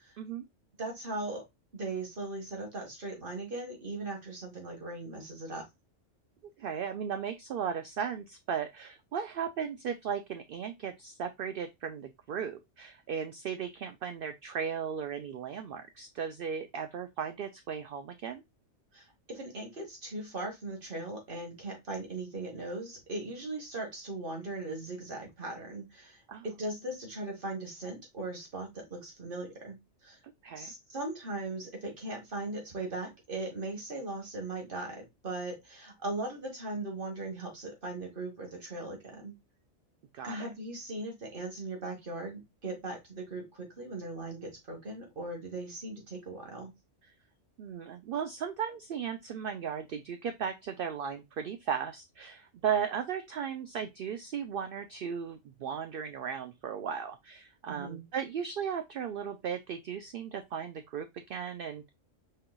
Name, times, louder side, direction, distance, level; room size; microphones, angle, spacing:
voice 1, 0.8-1.4 1.7-5.6 18.9-26.2 26.4-29.8 30.0-30.2 30.6-39.4 40.2-46.7 57.7-58.1, right 2 dB, 45° right, 1.8 m, -39 dB
voice 2, 6.6-18.4 26.3-26.4 30.4-30.7 40.1-40.4 47.6-61.9, right 7 dB, 65° right, 0.6 m, -36 dB
5.4 x 3.8 x 2.3 m
omnidirectional pair, 1.3 m